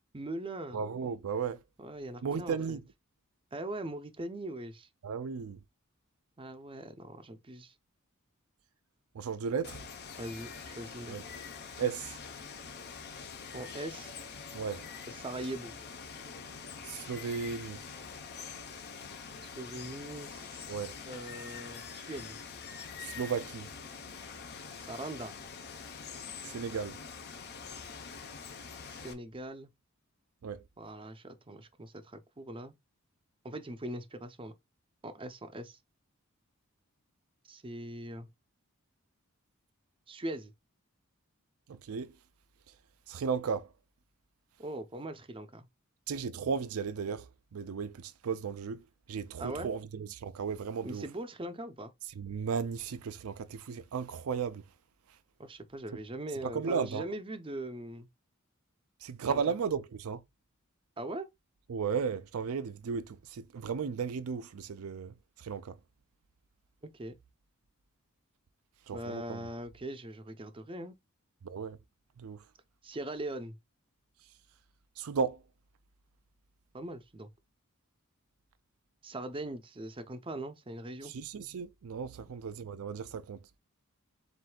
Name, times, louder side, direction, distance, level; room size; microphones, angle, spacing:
voice 1, 0.1-0.8 1.8-2.8 3.5-4.9 6.4-7.7 10.2-11.1 13.5-14.1 15.1-15.7 19.4-20.6 21.1-22.4 24.8-25.4 28.9-29.7 30.8-32.7 33.4-34.5 35.0-35.8 37.4-38.3 40.1-40.5 44.6-45.7 49.4-49.7 50.8-51.9 55.4-58.1 59.2-59.4 61.0-61.3 66.9-67.1 68.9-71.0 72.8-73.6 76.7-77.3 79.0-81.1, right 1 dB, 25° right, 0.6 m, -41 dB
voice 2, 0.7-1.6 2.2-2.8 5.0-5.6 9.1-9.8 11.1-11.2 11.8-12.2 14.5-14.9 16.8-17.8 20.7-20.9 23.0-23.7 26.4-27.0 30.4-30.6 41.7-42.1 43.1-43.7 46.1-48.8 49.1-51.0 52.2-54.6 56.4-57.0 59.0-60.2 61.7-65.8 68.9-69.4 71.4-71.8 72.2-72.4 75.0-75.4 81.0-83.4, right 6 dB, 75° right, 0.4 m, -35 dB
Water, 9.6-29.1, left 5 dB, 50° left, 0.8 m, -45 dB
7.6 x 2.6 x 2.3 m
head